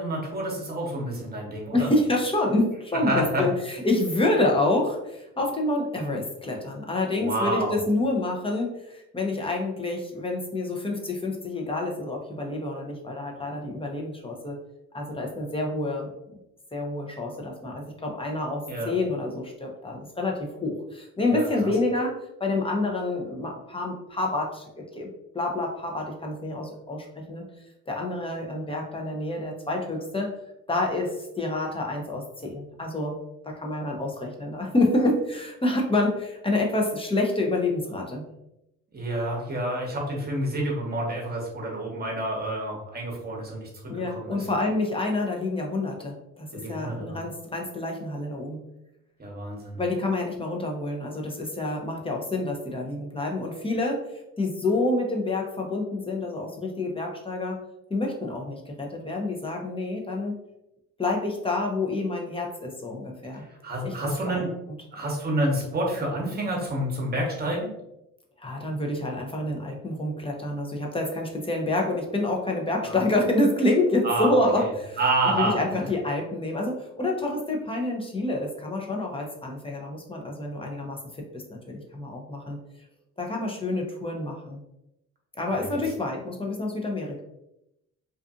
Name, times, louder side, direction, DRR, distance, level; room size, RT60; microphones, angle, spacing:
voice 1, 0.0-1.9 3.1-3.5 7.2-7.8 18.7-18.9 21.3-21.7 38.9-44.5 46.5-47.2 49.2-49.8 63.6-64.5 64.9-67.7 72.8-72.9 74.0-74.7 75.0-75.9 85.5-85.7, right 1 dB, 25° right, -1 dB, 1.0 m, -29 dB
voice 2, 1.7-14.6 14.9-16.1 16.7-25.1 25.3-27.5 27.9-30.3 30.7-33.2 33.5-38.2 43.9-48.6 49.8-54.0 54.4-57.6 57.9-60.4 61.0-63.4 63.8-64.4 68.4-75.0 75.2-81.0 81.3-82.6 83.2-84.6 85.4-87.2, left 2 dB, 15° left, 0 dB, 0.7 m, -28 dB
2.5 x 2.4 x 2.4 m, 0.86 s
supercardioid pair, 60°, 36 cm